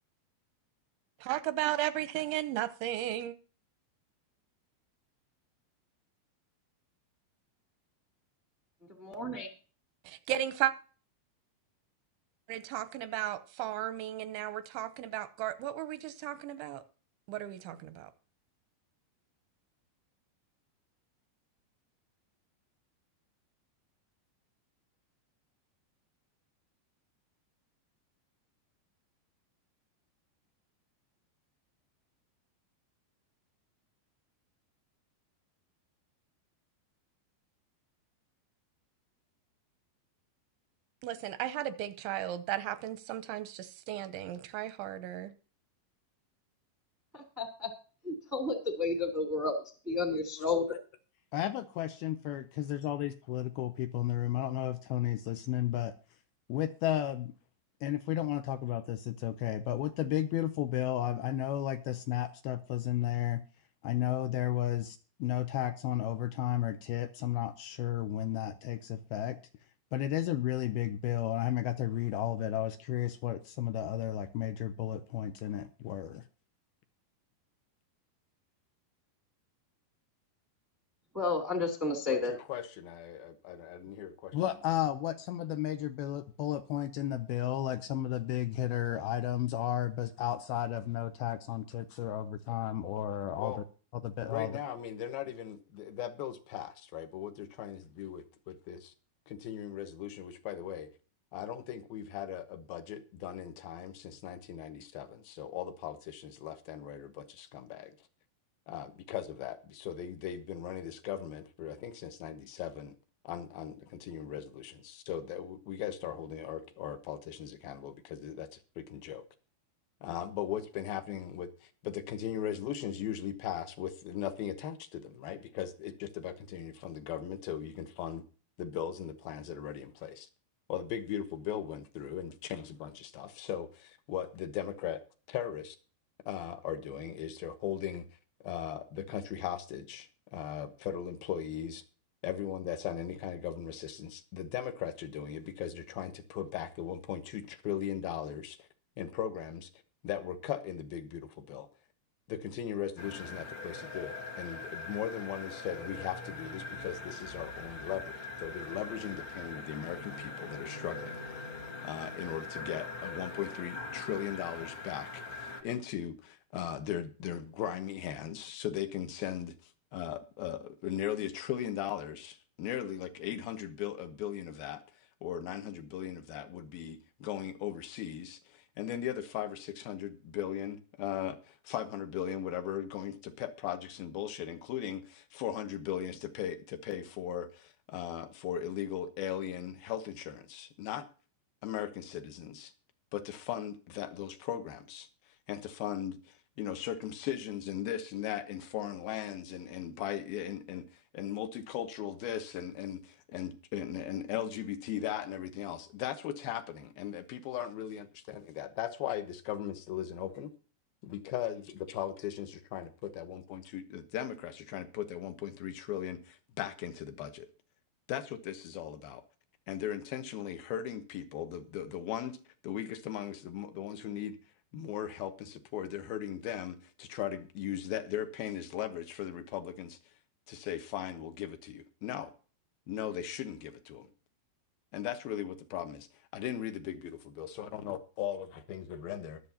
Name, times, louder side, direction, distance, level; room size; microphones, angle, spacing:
voice 1, 1.2-3.4 10.0-10.7 12.5-16.8 17.3-18.1 41.0-45.3, right 13 dB, 85° right, 3.2 m, -35 dB
voice 2, 9.0-9.5 47.4-47.7 48.0-50.6 81.1-82.3, left 3 dB, 10° right, 0.9 m, -32 dB
voice 3, 51.3-55.9 56.5-57.3 57.8-63.4 63.8-69.4 69.9-76.2 84.3-93.5 94.0-94.6, left 12 dB, 85° left, 2.2 m, -33 dB
voice 4, 82.1-84.4 93.4-93.6 94.2-98.9 99.3-100.9 101.3-108.0 108.7-112.9 113.2-119.2 120.0-128.2 128.6-130.3 130.7-135.0 135.3-135.8 136.3-138.1 138.4-141.8 142.2-148.6 149.0-149.7 150.0-151.7 152.3-158.1 158.4-161.2 161.8-169.6 169.9-174.8 175.2-191.1 191.6-192.7 193.1-195.1 195.5-210.5 211.0-217.5 218.1-219.2 219.7-222.4 222.6-224.4 224.7-230.0 230.5-232.3 232.9-234.1 234.9-236.1 236.3-239.4, left 10 dB, 70° left, 2.6 m, -38 dB
Suburban Night Ambience, 153.0-165.6, left 3 dB, 50° left, 1.4 m, -42 dB
23.0 x 7.7 x 2.8 m
omnidirectional pair, 5.2 m